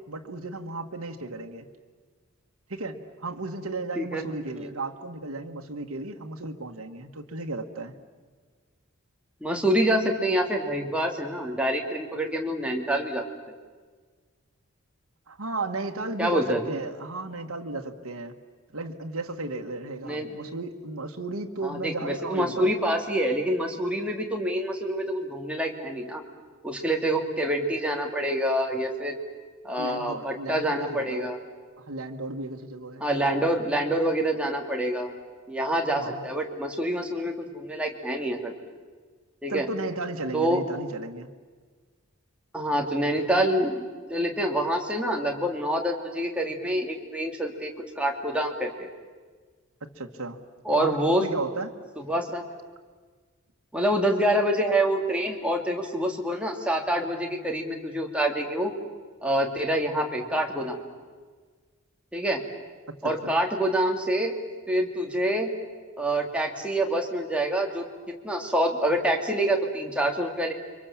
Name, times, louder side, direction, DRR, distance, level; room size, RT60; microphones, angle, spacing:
voice 1, 0.1-1.7 2.7-8.0 15.3-18.4 18.7-22.8 29.8-31.3 31.8-33.1 36.0-36.3 39.5-41.3 49.8-50.4 50.7-51.8 62.9-63.4, right 2 dB, 75° right, 2 dB, 1.7 m, -34 dB
voice 2, 9.4-13.2 16.2-16.6 20.0-20.3 21.6-26.2 26.6-29.2 29.6-31.4 33.0-35.1 35.5-38.5 39.4-39.7 40.3-40.6 42.5-48.9 50.6-51.2 52.0-52.4 53.7-58.7 59.2-60.8 62.1-62.4 63.0-64.3 64.7-65.5 66.0-67.9 68.2-70.5, right 1 dB, 5° right, 1 dB, 2.7 m, -26 dB
30.0 x 24.5 x 7.4 m, 1.5 s
head